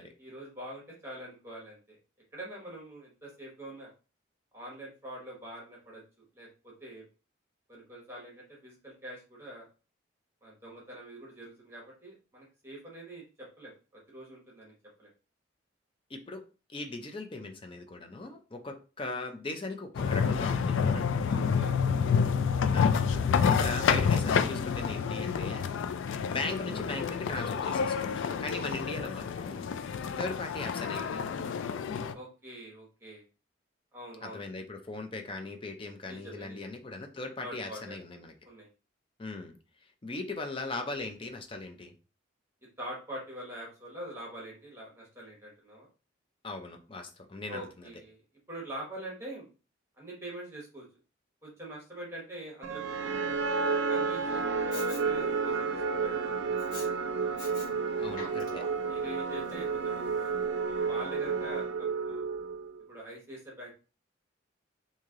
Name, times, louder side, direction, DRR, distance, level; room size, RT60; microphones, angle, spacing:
voice 1, 0.0-2.0 2.3-3.9 4.5-6.0 6.3-7.0 7.7-9.7 10.4-14.7 15.0-15.1 21.2-21.7 32.1-33.2 33.9-34.4 36.1-36.8 37.4-38.0 38.4-38.7 42.8-45.9 47.5-48.2 48.5-49.5 50.0-50.8 51.4-53.2 53.9-56.9 58.0-58.1 58.9-60.3 60.6-62.3 62.9-63.7, right 1 dB, 15° right, -4 dB, 1.2 m, -44 dB
voice 2, 16.1-16.4 16.7-21.1 22.7-23.0 23.5-25.7 26.3-29.7 30.2-31.3 34.2-38.3 39.2-39.6 39.8-41.9 46.4-47.7 58.0-58.6, left 3 dB, 25° left, 5 dB, 0.5 m, -39 dB
sound 1, 19.9-32.1, left 6 dB, 80° left, 0.3 m, -28 dB
sound 2, 52.6-62.8, right 5 dB, 60° right, 0.5 m, -31 dB
Respiratory sounds, 54.7-55.0 56.6-56.9 57.4-57.7 58.0-58.9 59.5-59.6, left 1 dB, 45° left, 1.5 m, -44 dB
3.1 x 2.7 x 3.7 m, 0.34 s
head